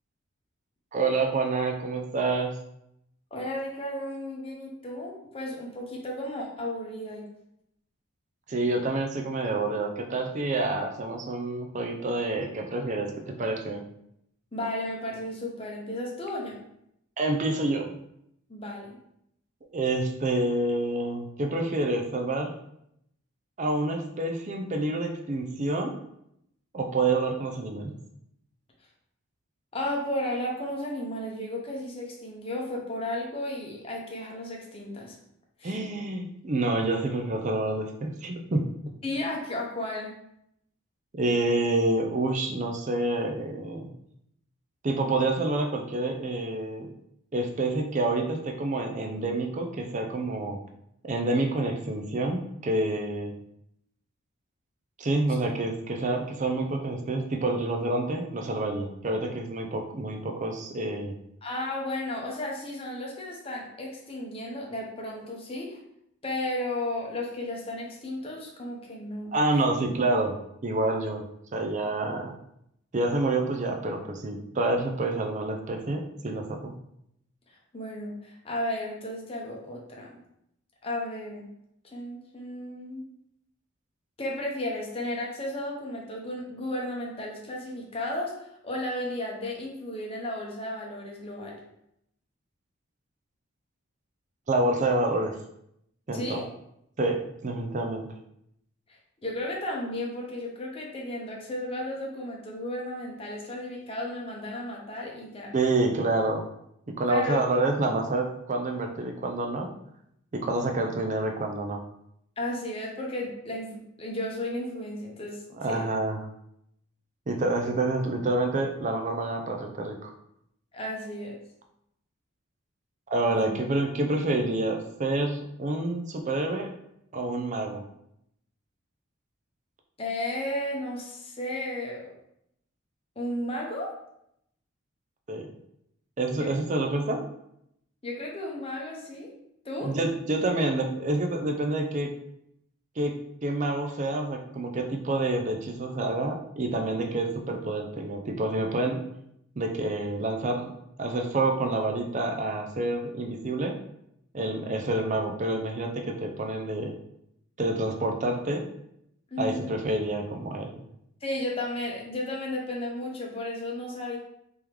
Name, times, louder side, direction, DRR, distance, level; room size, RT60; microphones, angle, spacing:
voice 1, 0.9-2.6 8.5-13.8 17.2-17.9 19.7-22.5 23.6-25.9 26.7-27.9 35.6-38.7 41.1-43.9 44.8-46.9 47.3-50.6 51.0-53.3 55.0-61.1 69.3-70.3 70.6-71.2 71.5-72.3 72.9-76.7 94.5-95.4 96.1-96.4 97.0-98.1 105.5-106.5 106.9-109.7 110.3-111.8 115.6-116.2 117.3-120.1 123.1-126.7 127.1-127.8 135.3-135.5 136.2-137.2 139.8-142.1 143.0-143.1 143.4-149.0 149.6-150.7 151.0-153.8 154.3-157.0 157.6-158.6 159.4-160.8, right 2 dB, 35° right, 3 dB, 0.5 m, -28 dB
voice 2, 3.3-7.3 14.5-16.6 18.5-18.9 29.7-35.2 35.6-35.8 39.0-40.1 61.4-65.8 66.2-69.4 77.7-80.2 80.8-81.5 81.9-83.0 84.2-91.6 96.1-96.5 99.2-105.5 107.1-107.4 112.4-115.9 120.7-121.4 123.3-123.5 130.0-132.1 133.2-134.0 136.3-136.5 138.0-139.3 139.6-140.0 159.3-159.7 161.2-164.2, left 1 dB, 25° left, -2 dB, 0.7 m, -34 dB
3.5 x 3.4 x 3.0 m, 0.76 s
head